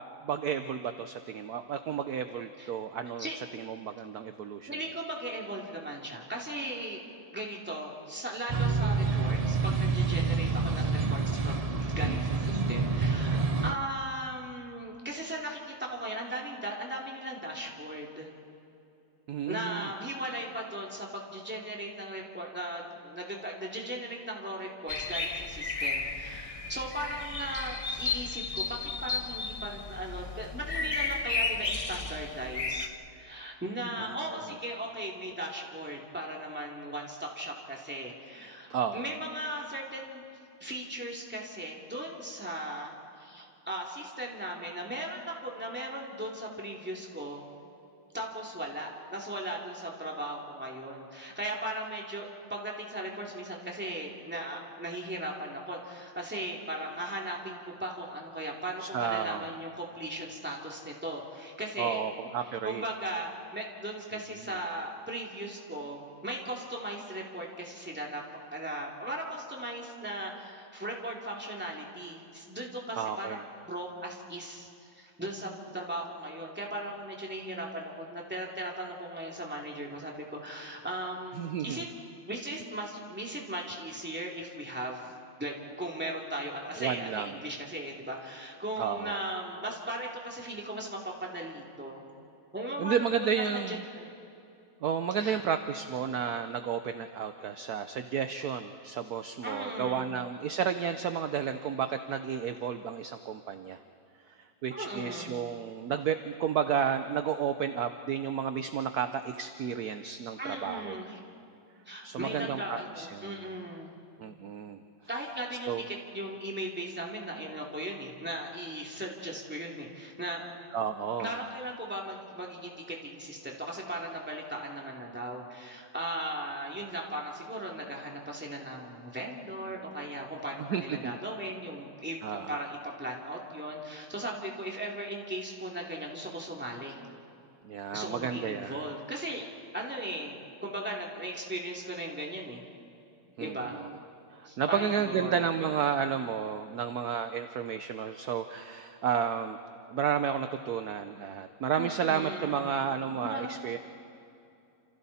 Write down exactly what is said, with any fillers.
Mag-e-evolve ba 'to sa tingin mo? Ah, kung mag-e-evolve 'to, ano Si sa tingin mo magandang evolution Feeling ko nun? mag-e-evolve naman siya. Kasi ganito, sa lalo sa reports, 'pag nagge-generate ako ng reports from galing sa system, um, kasi sa nakikita ko ngayon ang daming da ang dami nilang dashboard. Hmm. Na hiwalay pa dun sa pagge-generate ng report na nagaga nagge-generate ng raw reports galing sa system. So, parang naiisip ko bakit parang hindi pa ano, ba't hindi na lang kaya nila i-standardize? Na, oo, Ah. sige, okey may dashboard para naman one stop shop kasi. Oo. May mga certain features kasi dun sa, ah, system namin na meron ako na meron dun sa previous ko, tapos wala, ta's wala dun sa trabaho ko ngayon. Kaya parang medyo pagdating sa reports minsan kasi na nahihirapan ako, kasi parang hahanapin ko pa kung ano kaya paano ko Sa malalaman yung completion status nito. Kasi Oo, kung accurate. kumbaga me dun kasi Mm. sa previous ko, may customized report kasi sila na pa na parang customized na report functionality. Dito kasi Ah, parang okey. raw as is, dun sa trabaho ko ngayon. Kaya parang ako medyo nahihirapan ako na tina tinatanong ko ngayon sa manager ko sabi ko, um, "Is it which is much is it much easier if we have like kung meron tayo ano," kasi One ano, eh, lang. English kasi, eh, 'di ba? Kung Oo. na mas para ito kasi feeling ko mas mapapadali ito. Kung Hindi, paano maganda kumbaga yung suggestion. oo, maganda yung practice mo na nag-o-open out ka sa suggestion sa boss mo. Gawa Mm. ng isa rin 'yan sa mga dahilan kung bakit nag-e-evolve ang isang kumpanya. Which is Mm. yung nagve kumbaga nag-o-open up din yung mga mismong nakaka-experience ng trabaho. Mm. So, May magandang practice nag-aano 'yan. mm. Mm. Kahit nga din yung So ticket yung email base namin na-ano ko yun, eh, nai-suggest ko yun, eh, na Oo. parang kailan po ba mag magiging ticketing system 'to kasi parang nabalitaan naman na daw. Ah, yun lang parang siguro naghahanap pa sila ng vendor o kaya kung paano pa nila gagawin yung i Oo. parang ipa-plan out yun. So, sabi ko if ever in case po na ganyan gusto ko sumali. Yeah, Gusto ko maganda maging 'yan. involved. Kasi ano, eh, kumbaga nag na-experience ko na yung ganyan, eh, 'di ba? Mm. Parang Napakagaganda nagwo-work. ng mga ano mo, ng mga information mo. So, um, marami akong natutunan at maraming salamat sa Mm. mga ano mo, ah, exper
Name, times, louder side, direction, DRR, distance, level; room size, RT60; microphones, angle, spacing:
voice 1, 0.2-4.7 19.3-19.9 34.1-34.4 38.7-39.0 58.8-59.4 61.8-62.8 72.9-73.4 81.4-81.8 86.8-87.4 88.8-89.2 92.8-93.8 94.8-103.8 104.3-111.0 112.0-113.3 114.2-114.8 115.6-115.9 120.7-121.4 130.7-131.1 132.2-132.6 137.6-138.9 143.4-143.9 144.3-149.6 149.9-153.8, right 8 dB, 65° right, 9 dB, 1.1 m, -32 dB
voice 2, 4.7-7.0 7.3-18.3 19.5-40.2 40.6-47.5 48.1-62.1 62.4-68.2 68.5-73.4 73.6-81.9 82.3-85.1 85.4-92.1 92.5-93.0 93.5-94.1 95.2-95.4 99.4-100.1 104.7-105.4 110.4-111.2 111.9-114.0 115.1-120.4 121.2-137.0 137.9-139.5 139.7-142.6 143.4-143.8 144.4-145.4 151.8-153.5, right 1 dB, 5° right, -2 dB, 2.8 m, -38 dB
sound 1, 8.5-13.7, right 4 dB, 80° right, 0.3 m, -28 dB
sound 2, 24.9-32.9, left 4 dB, 35° left, 0.5 m, -33 dB
29.5 x 28.0 x 4.2 m, 2.7 s
omnidirectional pair, 2.1 m